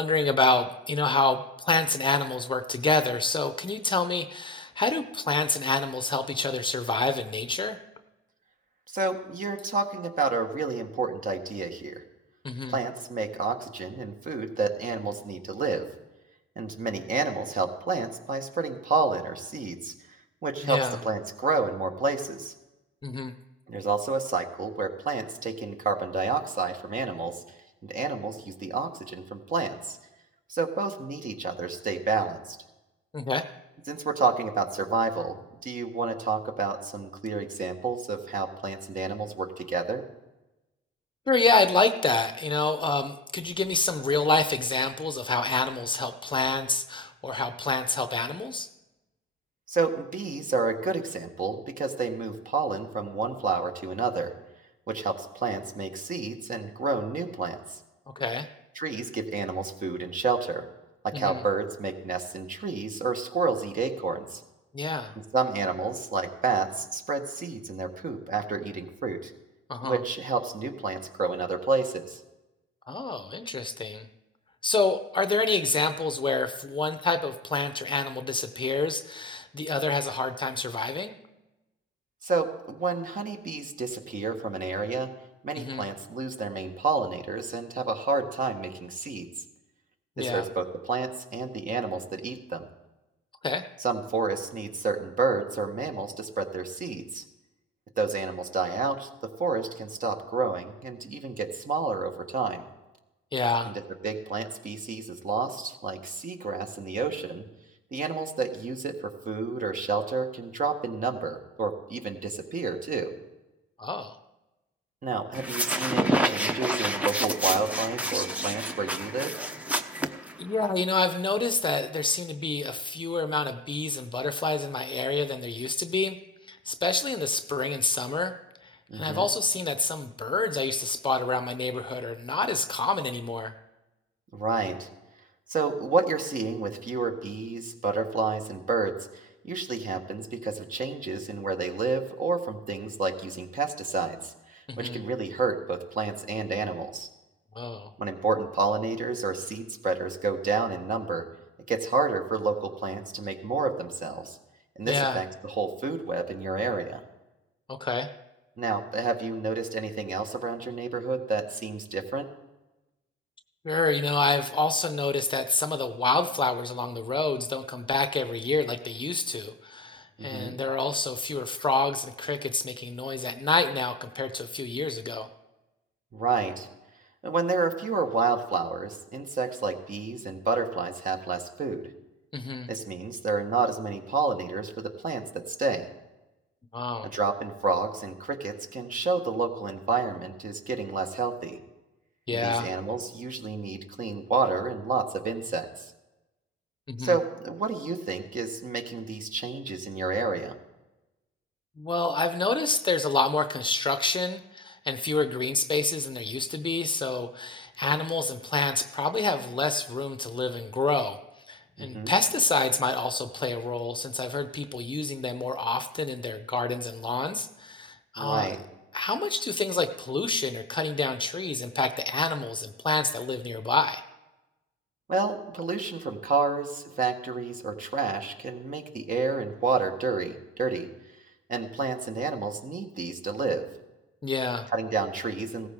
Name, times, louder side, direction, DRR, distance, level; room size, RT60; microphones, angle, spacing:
voice 1, 0.0-7.8 12.4-12.8 20.6-21.0 23.0-23.3 33.1-33.4 41.3-48.7 58.2-58.5 61.1-61.4 64.7-65.1 69.7-70.0 72.9-74.1 74.6-81.1 85.5-85.8 90.2-90.4 93.4-93.6 103.3-103.8 113.8-114.2 120.4-126.2 126.5-128.3 128.6-133.5 144.7-145.0 147.5-147.9 154.8-155.2 157.7-158.1 163.6-175.3 182.3-182.7 186.7-187.1 192.3-192.7 196.9-197.2 201.8-211.2 211.5-218.5 218.9-224.0 234.2-234.7, left 3 dB, 25° left, 10 dB, 0.7 m, -27 dB
voice 2, 8.9-12.0 12.7-15.9 16.6-19.9 20.4-22.5 23.7-27.4 27.8-30.0 30.5-32.6 33.9-35.4 35.6-40.0 49.7-54.3 54.9-57.8 58.7-60.6 61.0-64.4 65.3-69.3 69.8-72.2 82.2-85.1 85.4-89.3 90.2-92.7 93.8-97.2 98.0-102.6 103.6-103.7 104.0-107.4 107.9-113.1 115.0-119.4 128.9-129.3 134.3-134.9 135.5-147.1 148.0-151.3 151.7-154.4 154.8-157.0 158.6-162.3 170.2-170.5 176.1-176.7 177.2-181.9 182.7-185.9 187.1-191.6 192.3-195.9 197.0-200.5 211.8-212.1 218.2-218.6 225.1-230.9 231.5-233.7 234.7-235.7, right 4 dB, 40° right, 6 dB, 1.5 m, -30 dB
sound 1, 115.3-120.7, right 1 dB, 5° right, 0.8 m, -29 dB
16.5 x 14.0 x 3.7 m, 0.99 s
cardioid pair, 90°, 20 cm